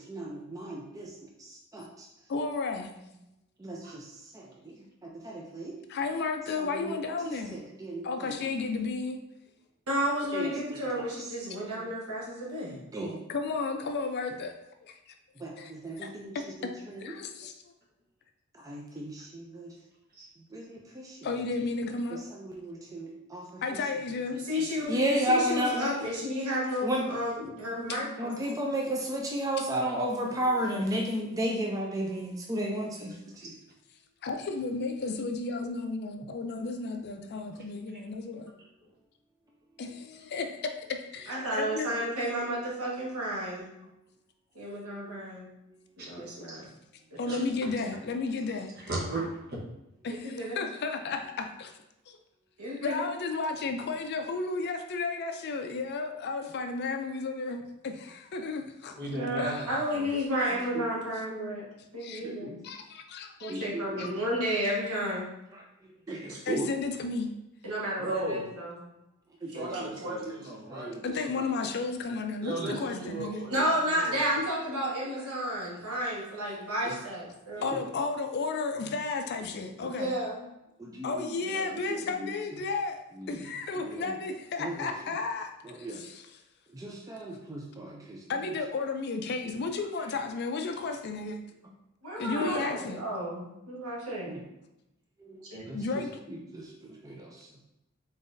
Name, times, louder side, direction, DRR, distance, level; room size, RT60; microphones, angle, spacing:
voice 1, 0.0-1.1 1.4-2.1 3.6-4.0 4.3-4.7 5.0-5.8 6.6-7.0 7.2-8.5 10.3-10.8 11.2-11.3 11.8-11.9 12.9-13.2 15.4-17.1 18.5-19.8 20.4-21.2 22.1-23.8 24.6-25.9 26.8-27.1 28.2-33.5 45.0-45.1 60.5-60.8 62.2-62.6 63.5-64.1 65.5-66.7 69.4-70.3 70.7-71.1 72.6-72.7 74.8-75.3 75.8-76.0 76.9-77.0 77.7-77.8 79.8-79.9 80.8-82.3 83.1-84.2 84.6-85.2 85.6-86.1 86.7-88.2 88.4-88.5 92.4-92.7 94.3-94.4 95.2-97.5, right 1 dB, 15° right, -1 dB, 0.4 m, -34 dB
voice 2, 2.3-2.9 5.9-7.6 8.0-9.2 13.3-14.5 14.8-14.9 15.6-15.7 16.0-16.1 16.6-16.7 17.0-17.5 21.2-22.2 23.6-24.4 27.9-28.0 34.2-38.5 39.8-41.9 47.2-48.7 50.0-51.7 52.1-52.2 52.8-58.9 59.4-59.6 62.0-62.2 62.6-63.7 64.0-64.1 66.5-67.3 71.0-73.5 77.6-80.1 81.0-85.5 85.9-86.2 88.3-91.4 92.2-93.0 95.7-96.1, left 4 dB, 50° left, 5 dB, 0.4 m, -33 dB
voice 3, 9.9-12.8 24.3-28.3 41.3-43.7 44.5-45.5 46.0-46.7 47.1-47.4 50.1-50.6 52.6-53.0 59.1-61.6 61.9-62.6 63.4-65.3 66.3-66.4 67.6-68.7 69.5-69.6 73.5-77.7 79.9-80.4 84.0-84.1 92.0-94.3 95.4-95.7, equal, 90° right, -4 dB, 1.3 m, -32 dB
voice 4, 48.7-49.6 59.0-60.1 68.0-68.5 69.5-70.9 72.4-74.4 77.5-77.7, right 1 dB, 45° right, -2 dB, 1.0 m, -36 dB
3.9 x 3.9 x 2.5 m, 0.89 s
head